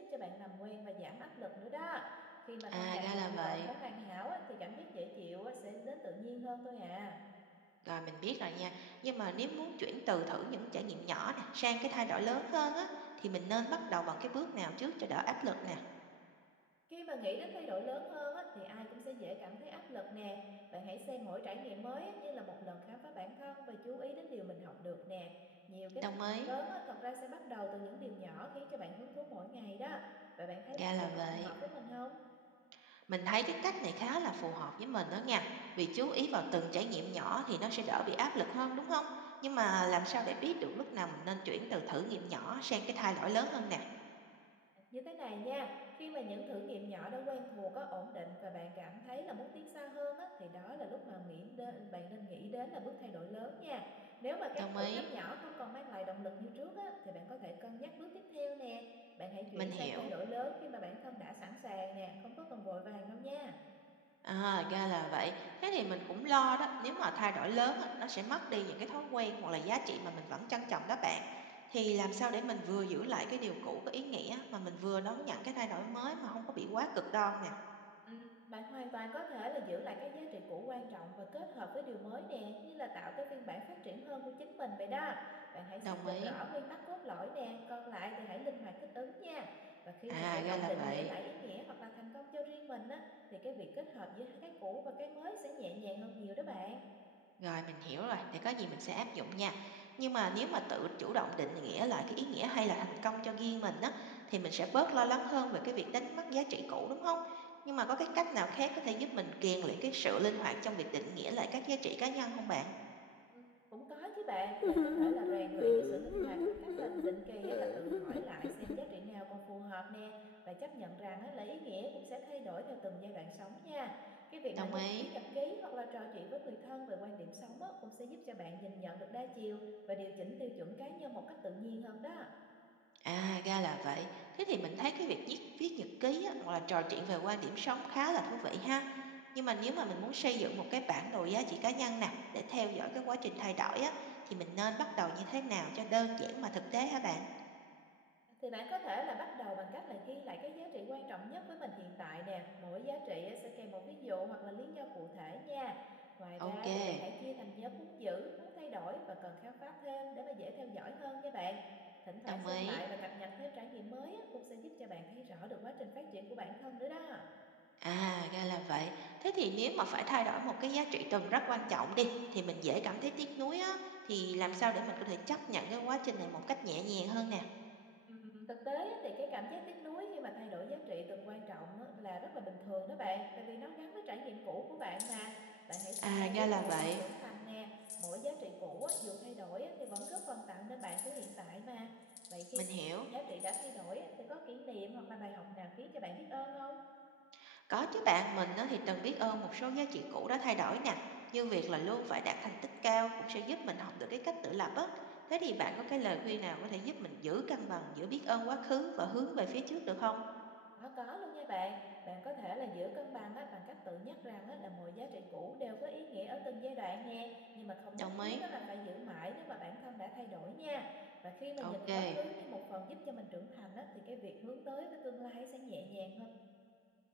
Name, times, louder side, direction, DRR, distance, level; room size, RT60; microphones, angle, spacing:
voice 1, 0.0-2.1 2.5-7.2 16.9-20.4 20.7-25.3 25.7-26.1 26.4-30.0 30.4-32.2 44.7-45.7 46.0-58.9 59.2-63.6 78.1-93.0 93.3-96.8 113.3-113.4 113.7-132.3 148.4-161.6 162.0-167.3 178.1-185.3 185.7-187.7 188.0-191.9 192.3-192.6 193.0-196.8 210.8-226.3, equal, 5° right, -1 dB, 1.7 m, -46 dB
voice 2, 2.7-3.7 7.8-15.8 26.0-26.5 30.8-31.5 32.8-43.8 54.6-55.1 59.6-60.1 64.2-77.5 85.8-86.3 90.1-91.1 97.4-112.7 124.6-125.1 133.0-139.1 139.3-147.3 156.4-157.0 162.3-162.8 167.8-177.5 186.0-187.1 192.5-193.1 197.3-201.0 201.3-204.9 205.3-210.2 218.0-218.4 221.6-222.2, right 8 dB, 90° right, 8 dB, 0.8 m, -38 dB
sound 1, 114.6-118.8, left 5 dB, 20° left, 0.4 m, -36 dB
sound 2, 184.8-185.2 185.7-186.1 186.6-187.1 187.8-188.1 188.8-189.1 189.8-190.2 190.8-191.3 192.0-192.7 193.3-193.8, left 8 dB, 85° left, 2.1 m, -45 dB
16.5 x 15.0 x 2.8 m, 2.3 s
cardioid pair, 90°, 30 cm